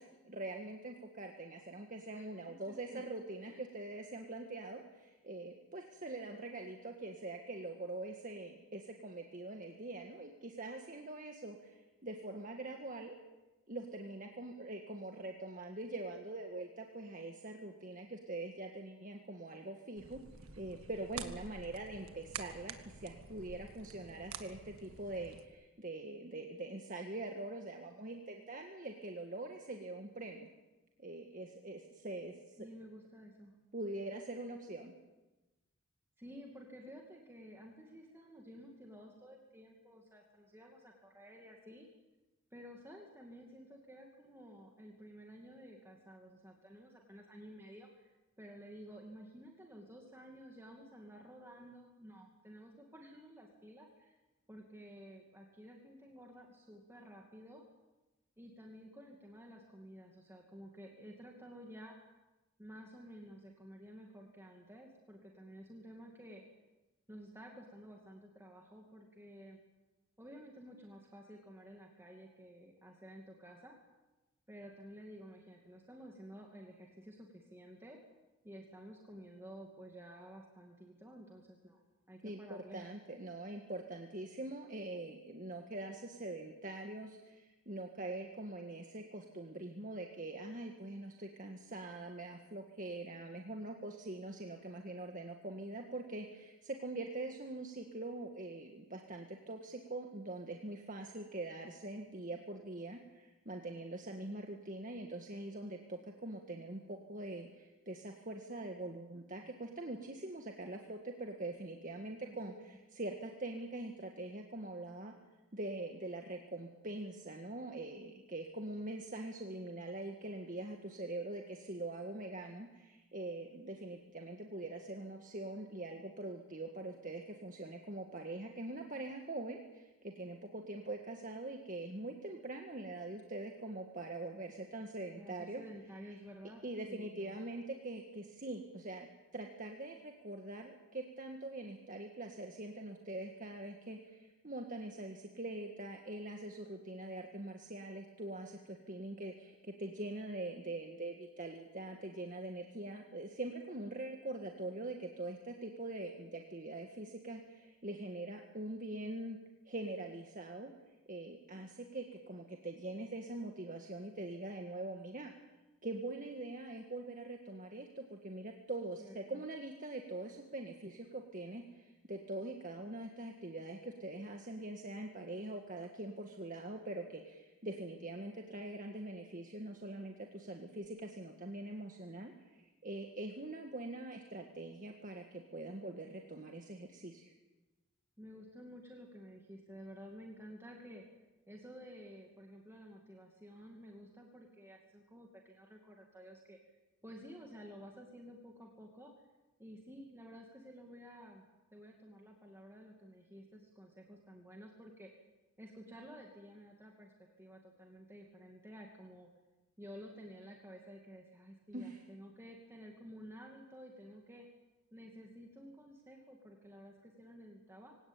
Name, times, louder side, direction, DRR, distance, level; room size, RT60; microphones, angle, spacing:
voice 1, 0.0-13.1 13.7-20.2 20.6-30.5 31.0-32.3 33.7-34.9 82.2-115.1 115.5-135.6 136.1-136.2 136.6-139.1 139.3-159.4 159.6-160.7 161.1-165.3 165.8-187.3 211.7-212.0, right 2 dB, 40° right, 3 dB, 1.8 m, -43 dB
voice 2, 2.1-3.0 3.4-3.6 32.6-33.5 36.2-41.9 42.5-54.1 54.5-57.6 58.4-62.0 62.6-66.4 67.1-69.6 70.2-73.8 74.5-78.0 78.4-81.8 82.1-82.9 112.2-112.6 135.2-136.6 136.9-137.4 169.0-169.4 188.2-191.0 191.5-196.6 197.0-199.1 199.6-201.5 201.7-205.1 205.6-209.3 209.8-214.5 214.9-217.9, equal, 10° right, 0 dB, 2.4 m, -53 dB
sound 1, 20.0-25.5, right 6 dB, 85° right, 1.7 m, -49 dB
25.0 x 17.5 x 9.0 m, 1.1 s
head